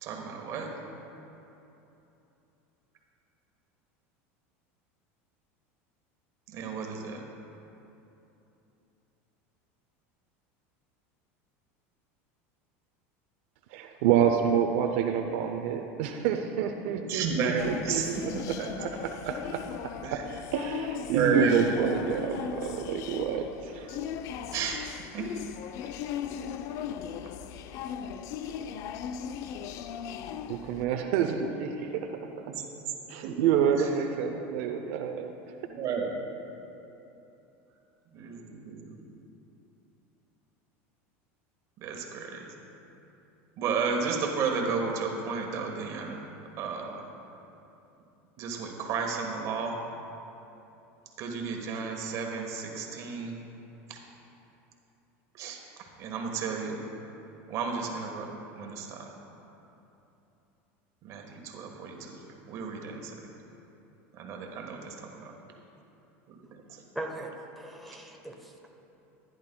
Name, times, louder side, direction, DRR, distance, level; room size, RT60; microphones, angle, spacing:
voice 1, 0.0-0.7 6.5-7.2 16.9-18.5 20.0-20.2 21.1-21.6 24.4-24.8 25.1-25.3 32.5-32.6 33.2-33.3 33.7-33.9 35.7-36.1 38.1-39.0 41.8-42.5 43.6-46.2 46.6-47.1 48.4-49.8 51.2-53.4 53.9-54.0 55.4-55.6 56.0-56.8 57.5-59.1 61.0-62.2 62.5-63.1 64.2-65.3 66.3-66.4 66.7-66.8, right 5 dB, 50° right, 2 dB, 1.3 m, -32 dB
voice 2, 13.7-19.6 20.1-20.2 20.5-24.0 30.5-31.9 33.1-35.3, right 8 dB, 70° right, 4 dB, 0.6 m, -28 dB
sound 1, 17.6-30.8, left 8 dB, 50° left, 0.4 m, -38 dB
voice 3, 66.9-68.7, right 1 dB, ahead, -1 dB, 0.9 m, -40 dB
14.5 x 10.5 x 2.2 m, 3.0 s
supercardioid pair, 130°, 7 cm